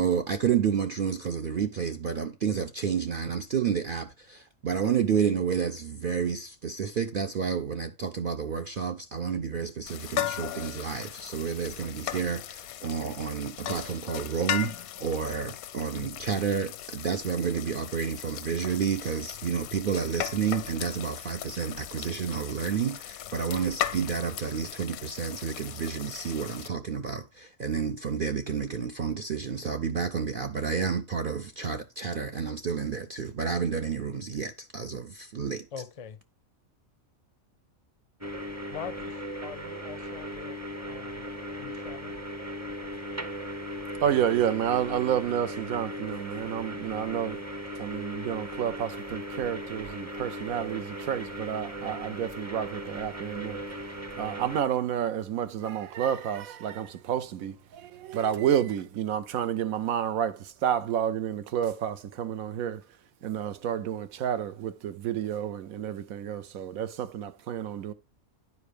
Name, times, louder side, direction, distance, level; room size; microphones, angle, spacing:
voice 1, 0.0-35.6, right 7 dB, 65° right, 0.5 m, -30 dB
sound 1, 9.9-26.7, left 11 dB, 85° left, 1.0 m, -37 dB
voice 2, 35.7-36.2 38.7-41.3 41.6-42.2, left 8 dB, 45° left, 0.4 m, -43 dB
sound 2, 38.2-54.6, equal, 15° right, 0.6 m, -38 dB
voice 3, 44.0-47.4 47.8-53.6 54.2-62.8 63.2-67.9, right 9 dB, 80° right, 1.1 m, -30 dB
9.7 x 4.8 x 4.9 m
omnidirectional pair, 1.5 m